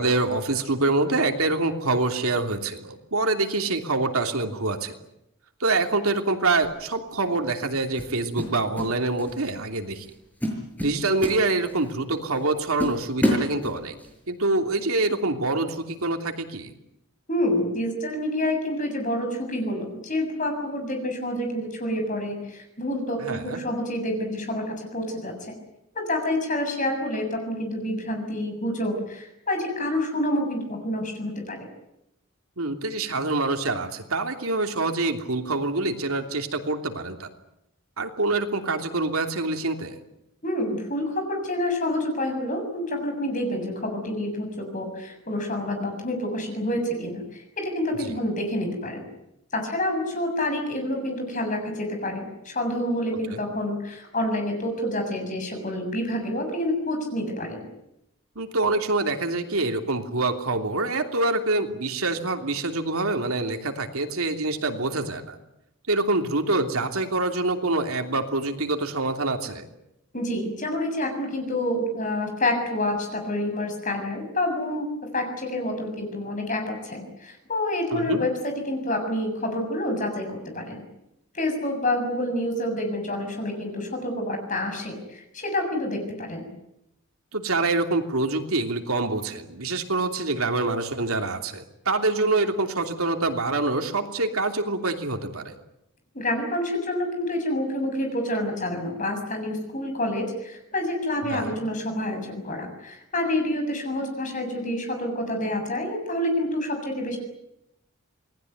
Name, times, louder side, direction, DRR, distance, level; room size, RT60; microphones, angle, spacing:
voice 1, 0.0-4.9 5.6-10.1 10.8-13.9 14.3-16.7 23.2-23.6 32.6-37.3 38.0-40.0 48.0-48.1 53.3-53.4 58.3-65.4 65.9-69.6 77.9-78.2 87.3-95.5 101.3-101.6, right 2 dB, 90° right, 5 dB, 3.1 m, -25 dB
sound 1, 6.6-6.9 8.0-8.9 9.2-9.5 10.0-10.1 10.4-11.9 12.3-12.4 12.8-14.1, equal, 5° left, 6.1 m, -27 dB
voice 2, 17.3-25.6 25.9-31.7 40.4-49.1 49.5-57.6 70.1-74.9 75.1-80.8 81.3-86.5 96.1-107.2, left 1 dB, 35° left, 4 dB, 7.1 m, -28 dB
28.0 x 19.5 x 9.5 m, 0.84 s
head